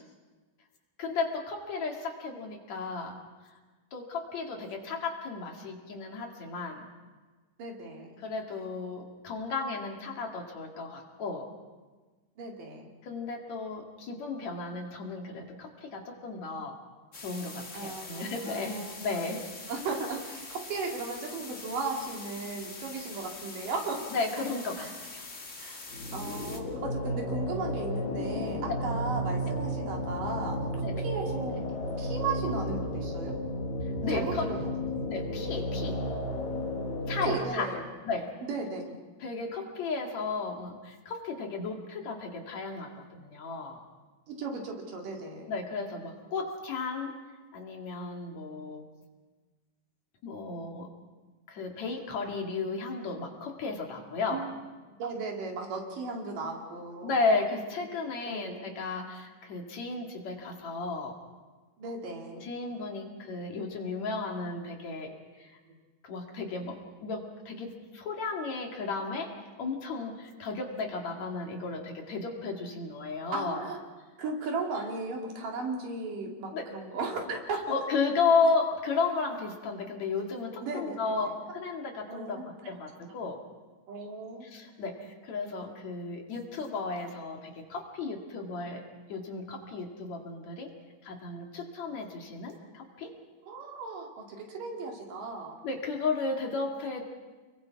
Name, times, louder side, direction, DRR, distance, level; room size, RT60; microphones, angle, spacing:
voice 1, 1.0-3.1 3.9-6.9 8.2-11.5 13.0-16.8 17.2-19.4 24.1-25.3 28.7-28.8 30.8-31.0 34.0-34.4 35.1-36.0 37.1-37.7 38.1-38.3 39.2-43.8 45.5-47.2 47.5-48.8 50.2-50.9 51.5-54.4 57.0-61.1 62.4-65.1 65.4-65.5 66.0-69.3 69.6-73.6 76.5-76.7 77.7-82.4 82.7-83.4 84.4-88.8 89.1-90.7 91.0-93.1 95.6-97.0, left 4 dB, 55° left, 1 dB, 3.2 m, -34 dB
voice 2, 7.6-8.3 12.4-12.9 17.7-19.2 19.7-24.0 24.8-24.9 25.6-25.8 26.1-31.6 32.0-33.4 34.1-34.7 37.2-37.8 38.4-38.9 44.3-45.5 54.3-54.5 55.0-57.1 58.3-58.6 61.8-62.5 73.3-73.8 74.2-77.6 80.6-81.1 82.1-82.5 83.0-83.2 83.9-84.5 84.8-84.9 93.5-95.6, right 3 dB, 75° right, 0 dB, 4.2 m, -36 dB
sound 1, 17.1-26.6, left 3 dB, 25° left, 1.8 m, -44 dB
sound 2, 25.9-37.4, equal, 90° left, 3.9 m, -33 dB
30.0 x 22.5 x 4.7 m, 1.3 s
omnidirectional pair, 3.9 m